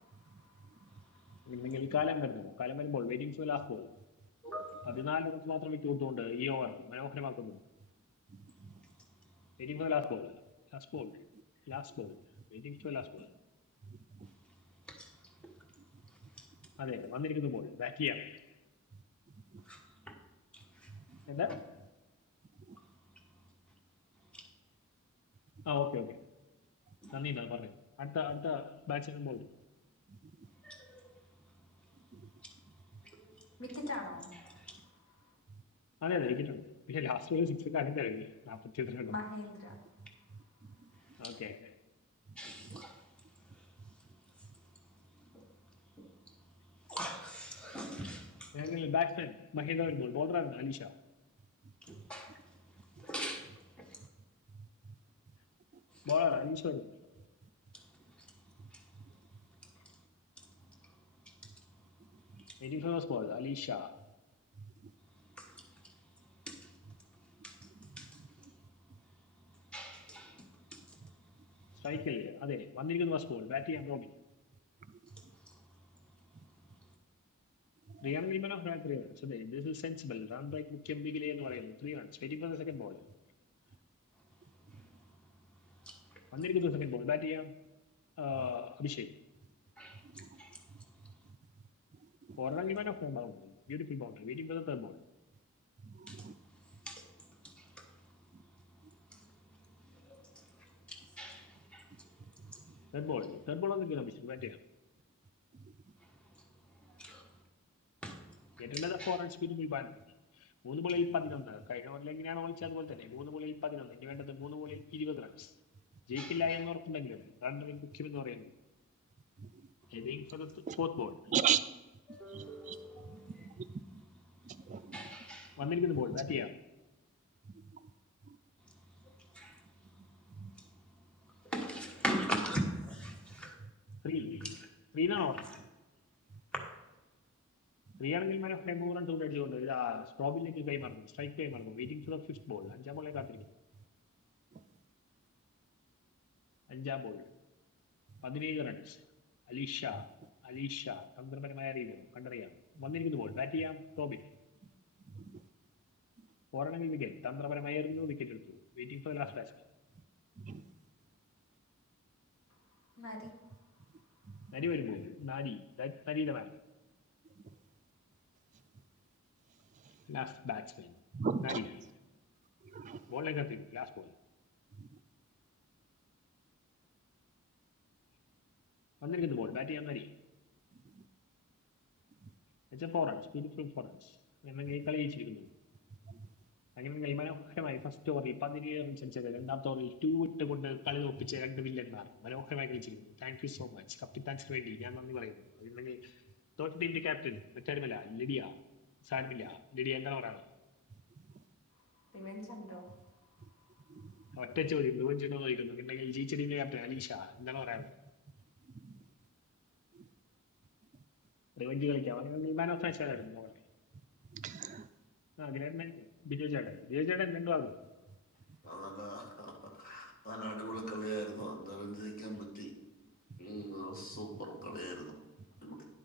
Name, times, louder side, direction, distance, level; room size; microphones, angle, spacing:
voice 1, 1.5-4.0 4.9-7.6 9.6-10.4 10.7-11.2 11.7-12.2 12.5-13.3 16.8-18.5 21.3-21.8 25.7-26.3 27.1-29.5 36.0-39.1 41.2-41.6 48.5-51.0 56.1-57.0 62.6-64.0 71.8-74.1 78.0-83.1 86.3-87.6 88.2-89.2 92.4-95.0 102.9-104.6 108.6-110.0 110.4-115.5 116.1-118.5 119.9-121.1 125.6-126.6 134.0-134.5 134.9-135.4 138.0-143.5 146.7-147.3 148.2-149.0 149.5-150.1 150.4-154.2 156.5-159.6 164.5-166.6 170.1-170.9 171.4-171.5 173.1-174.1 179.0-180.2 182.7-184.2 184.4-185.5 186.8-196.2 196.6-198.6 199.0-200.5 204.4-208.0 211.6-213.5 215.4-217.8, left 6 dB, 90° left, 0.4 m, -37 dB
voice 2, 4.4-4.9 14.9-15.5 16.1-16.5 19.6-20.1 20.5-21.3 24.3-24.5 27.0-27.2 30.6-31.2 31.8-31.9 32.4-32.5 33.0-33.5 34.4-34.8 40.9-41.4 42.4-45.6 46.0-46.3 46.9-48.7 51.8-53.4 55.9-56.1 57.7-58.4 58.7-59.2 59.6-60.0 60.4-61.7 62.0-62.6 65.1-68.6 69.3-71.9 75.1-75.6 84.7-85.2 85.6-86.3 89.8-90.5 91.0-91.1 96.1-103.0 106.0-107.4 108.0-109.2 116.2-116.4 122.1-123.3 124.4-124.5 124.9-125.6 128.6-133.6 134.4-134.5, equal, 5° left, 1.2 m, -45 dB
voice 3, 8.3-8.8 13.8-14.3 16.8-16.9 19.3-19.6 20.9-21.2 25.6-25.7 26.9-27.0 30.1-30.5 32.1-32.3 40.6-40.9 41.2-41.3 42.3-42.9 51.6-52.0 54.5-54.7 55.7-55.8 59.0-59.2 62.0-62.4 64.6-64.9 67.6-68.3 71.0-71.1 71.9-72.1 74.8-75.3 76.3-76.4 77.9-78.1 84.7-84.8 90.0-90.3 91.2-91.4 91.9-92.4 95.8-96.4 98.3-98.4 101.9-102.8 105.5-105.7 114.7-114.8 119.4-119.5 120.7-120.8 121.3-121.6 122.3-122.8 123.1-124.0 124.4-125.2 126.1-126.4 127.5-127.9 128.2-128.4 130.4-130.5 134.4-134.5 144.5-144.7 148.1-148.2 149.9-150.0 155.1-155.4 160.4-160.7 164.2-164.6 167.2-167.6 169.7-170.1 171.1-171.7 172.6-173.1 174.8-175.0 180.7-181.1 182.2-182.3 186.0-186.3 201.2-201.4 203.4-203.5 203.9-204.4 207.7-207.9 208.7-209.0 209.9-210.1 214.3-214.9 223.3-223.4 223.9-224.4, right 7 dB, 35° right, 0.3 m, -42 dB
voice 4, 33.6-34.4 39.1-39.8 163.0-163.3 202.1-202.9, left 2 dB, 70° left, 1.7 m, -42 dB
voice 5, 218.6-222.7 223.4-225.2 225.6-225.9, right 1 dB, 40° left, 1.8 m, -42 dB
10.5 x 8.0 x 4.0 m
head